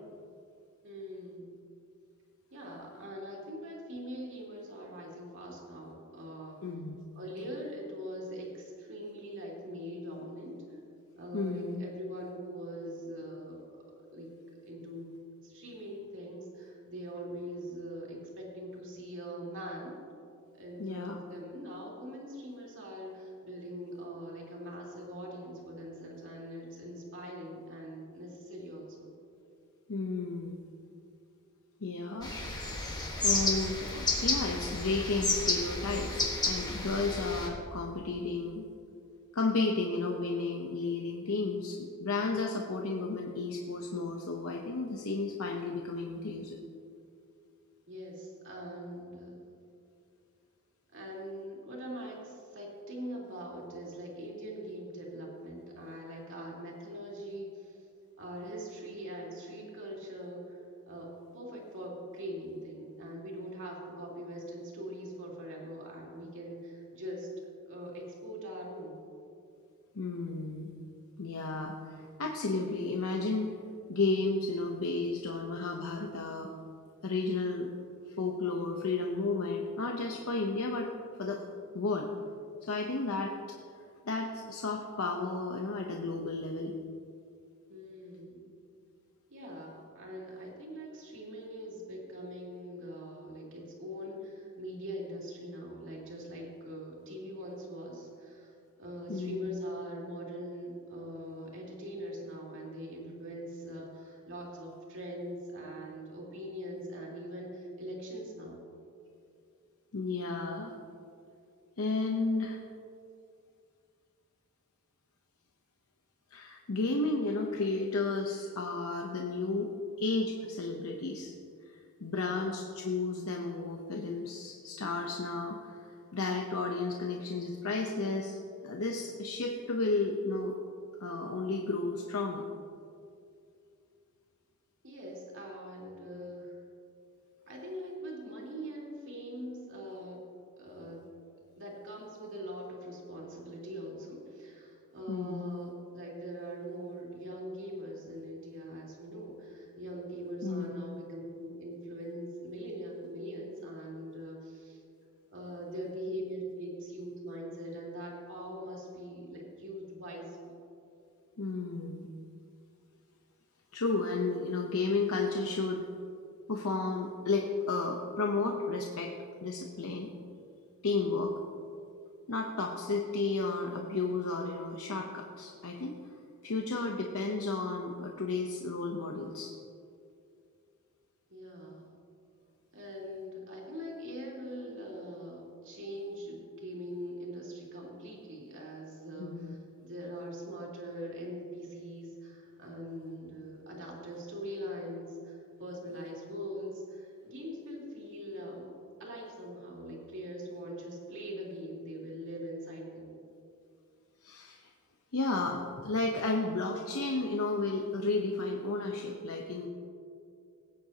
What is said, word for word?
Hmm. Yeah, and I think that female gamers are rising fast now. Uh, earlier, it was extremely like male dominant. Uh, like Mm. everyone who was uh, like into streaming things, they always uh, expecting to see a man in front Yeah. of them. Now, women streamers are building uh, like a massive audience for themselves, and it's inspiring and necessary also. Mm. Yeah. And yeah, it's breaking stereotypes. And girls are competing, competing, you know, winning, leading teams. Brands are supporting women esports more. So I think the scene is finally becoming inclusive. Yes, and uh, and what am I exciting about is like Indian game development. I like our mythology, our history, and street culture. Uh, perfect for gaming thing, and we don't have to copy Western stories for forever, and we can just uh, export our own. Hmm. Yeah, absolutely. Imagine games, you know, based on Mahabharata, regional folklore, freedom movement, not just for India but for the world. So I think that that's soft power, you know, at a global level. Hmm. Yeah, and I think like streaming is becoming uh, like its own media industry now, like just like uh, T V once was. Uh, streamers Hmm. are modern uh, entertainers now, and they influence uh, lots of trends and opinions and even elections now. Yeah, and gaming, you know, creators are the new age celebrities. Brands choose them over films, stars now. Direct audience connections is priceless. Uh, This shift will, you know, uh, only grow stronger. Yes, and uh, I think like with money and fames, uh, uh, that comes with a lot of responsibility also. Hmm. Uh, like there are more young gamers in India, as we know. Young gamers are Hmm. now becoming influence million millions, and uh, uh, their behavior shapes youth mindset, and that power must be like used wisely. Hmm. True, and you know, gaming culture should perform like uh, promote respect, discipline, teamwork, not toxicity or abuse or you know shortcuts. I think future depends on uh, today's role models. Yeah. And I think like A I will uh, change gaming industry completely as uh, there are smarter N P Cs and uh, adaptive storylines, personalized worlds. Games will feel um, alive somehow. Like players won't just play the game; they will live inside them. Yeah, like and blockchain, you know, will redefine ownership. Like in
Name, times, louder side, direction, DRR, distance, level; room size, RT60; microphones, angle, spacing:
voice 1, 0.8-1.6 2.5-6.7 7.2-10.8 11.2-13.7 14.1-14.3 14.6-15.1 15.4-19.9 20.5-29.1 47.9-49.4 50.9-57.8 58.2-67.3 67.6-69.0 87.7-88.5 89.3-108.6 122.1-122.5 134.8-136.6 137.5-140.2 140.6-141.1 141.6-154.8 155.3-160.4 181.3-181.9 182.7-198.7 199.0-203.2, equal, 60° right, -3 dB, 2.6 m, -42 dB
voice 2, 6.6-7.0 11.3-11.8 20.8-21.2 29.9-30.6 31.8-32.3 33.2-38.7 39.3-46.6 69.9-70.7 71.2-73.5 73.9-76.5 77.0-77.7 78.2-80.9 81.2-81.4 81.7-82.1 82.6-83.3 84.1-86.7 99.1-99.5 109.9-110.7 111.8-112.6 116.3-119.7 120.0-121.3 121.7-130.5 131.0-132.5 145.1-145.6 150.4-150.7 161.4-162.1 163.7-165.8 166.5-169.1 169.4-170.1 170.8-171.3 172.3-176.0 176.4-179.5 189.2-189.5 204.2-204.7 205.1-209.7, left 3 dB, 70° left, 1 dB, 0.8 m, -33 dB
Spotted Flycatcher, 32.2-37.5, left 2 dB, 20° left, 1.4 m, -31 dB
18.0 x 9.3 x 2.8 m, 2.4 s
head